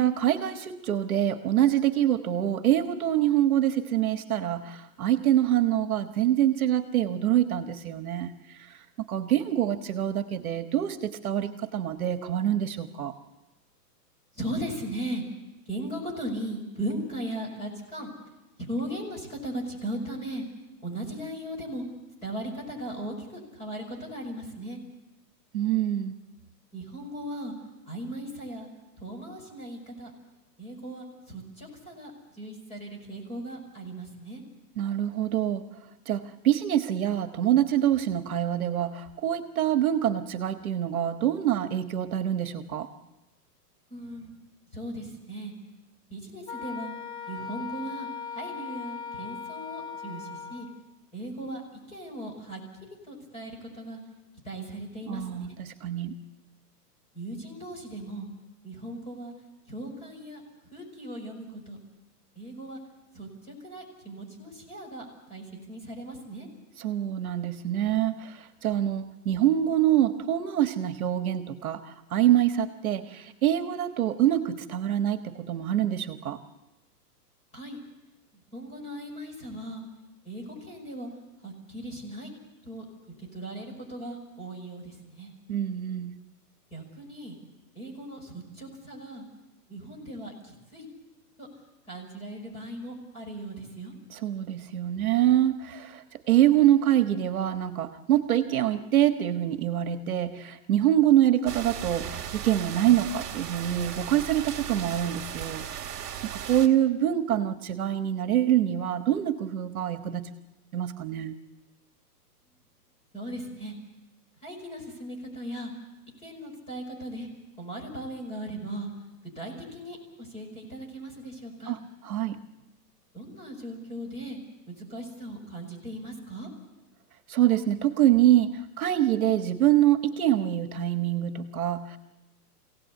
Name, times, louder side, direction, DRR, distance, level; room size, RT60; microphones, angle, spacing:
voice 1, 0.0-8.3 9.1-13.1 25.5-26.1 34.8-35.6 36.1-42.9 55.1-56.2 66.8-71.8 72.1-76.4 85.5-86.1 94.1-105.6 106.2-110.3 110.7-111.3 121.7-121.8 122.1-122.4 127.3-132.0, right 12 dB, 60° right, 8 dB, 1.5 m, -25 dB
voice 2, 14.4-15.2 15.7-18.1 18.6-20.4 20.8-21.8 22.2-24.8 26.7-27.5 27.8-28.7 29.0-30.1 30.6-32.1 32.4-34.4 43.9-44.3 44.7-45.5 46.1-46.9 47.3-48.1 48.3-50.7 51.1-51.6 51.9-52.6 53.0-54.0 54.4-55.5 57.1-58.3 58.6-59.3 59.7-60.4 60.7-61.8 62.4-62.8 63.1-66.5 77.5-77.8 78.5-79.8 80.2-81.1 81.4-82.3 82.6-82.8 83.2-85.3 86.7-87.4 87.7-89.2 89.7-90.9 91.4-91.5 91.9-93.9 113.1-113.7 114.4-115.7 116.2-117.3 117.6-118.9 119.4-121.7 123.1-124.4 124.7-126.5, right 1 dB, 10° left, 0 dB, 5.6 m, -38 dB
Wind instrument woodwind instrument, 46.5-50.8, left 6 dB, 35° left, 2.8 m, -38 dB
sound 1, 101.5-106.7, right 9 dB, 20° right, 1.9 m, -37 dB
25.0 x 17.5 x 8.4 m, 1.1 s
hypercardioid pair, 165°, 48 cm